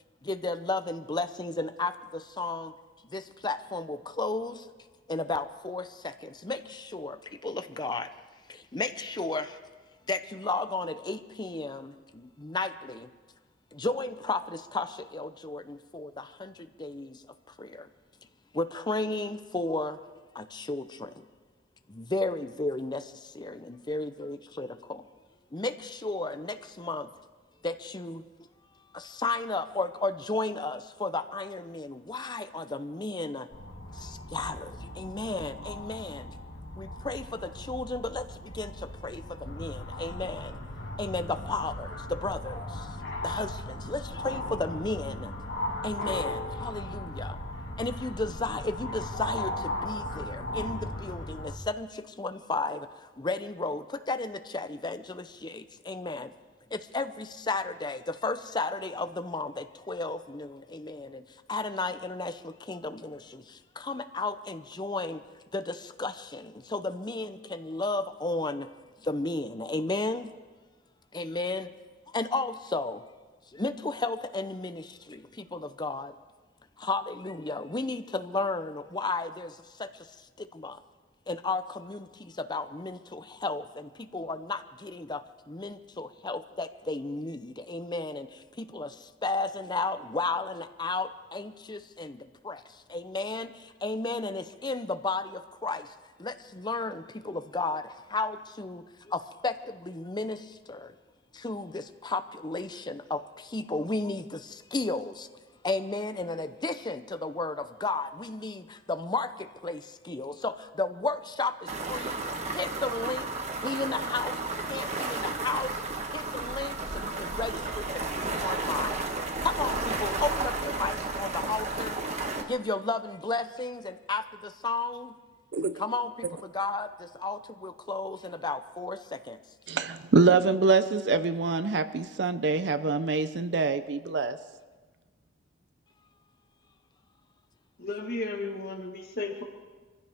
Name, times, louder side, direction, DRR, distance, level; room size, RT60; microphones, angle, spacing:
voice 1, 0.2-2.7 3.1-4.7 5.1-8.1 8.5-9.6 10.1-13.1 13.7-17.9 18.5-20.0 20.3-21.3 21.9-25.0 25.5-27.1 27.6-28.5 28.9-33.5 33.9-36.3 36.8-40.6 41.0-43.0 43.2-45.3 45.8-47.4 47.8-56.3 56.7-61.2 61.5-65.2 65.5-68.7 69.0-70.3 71.1-71.7 72.1-73.0 73.5-76.1 76.8-80.8 81.3-100.9 101.3-105.3 105.6-112.2 112.4-113.3 113.6-115.8 116.1-122.0 122.5-125.1 125.8-129.4, left 3 dB, 25° left, 10 dB, 0.7 m, -34 dB
the dishes, 33.5-51.5, left 1 dB, 80° left, 1.9 m, -37 dB
sound 1, 111.7-122.4, right 2 dB, 40° right, 1.3 m, -32 dB
voice 2, 129.7-134.4, right 4 dB, 70° right, 12 dB, 0.6 m, -25 dB
voice 3, 137.8-139.4, left 2 dB, 60° left, 2 dB, 1.4 m, -34 dB
24.5 x 15.0 x 3.5 m, 1.3 s
head